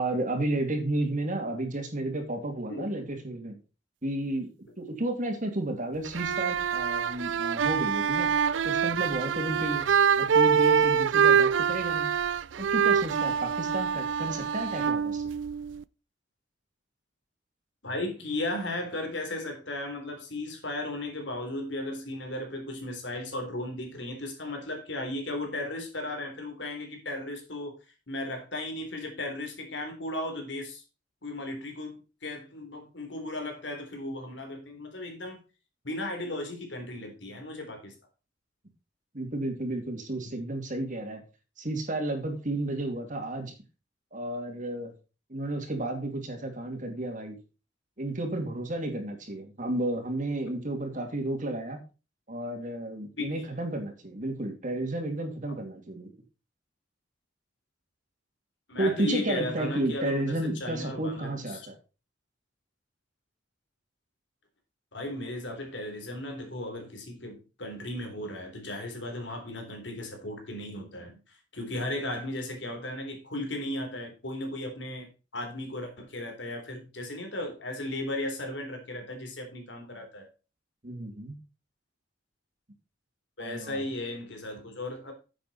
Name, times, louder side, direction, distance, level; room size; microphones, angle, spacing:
voice 1, 0.0-3.6 4.0-4.5 4.8-8.3 8.6-9.9 10.2-12.1 12.6-15.2 39.1-41.2 41.6-43.5 44.1-44.9 45.3-47.4 48.0-51.8 52.3-56.1 58.8-61.8 80.8-81.4 83.4-83.8, right 1 dB, 45° right, 2.7 m, -32 dB
sound 1, 6.1-15.8, right 7 dB, 75° right, 0.4 m, -25 dB
voice 2, 17.8-27.7 28.1-30.8 31.2-35.4 35.8-37.9 53.2-53.4 58.7-61.7 64.9-71.2 71.5-75.1 75.3-80.3 83.4-85.1, left 1 dB, 70° left, 3.7 m, -36 dB
9.6 x 8.0 x 4.3 m
head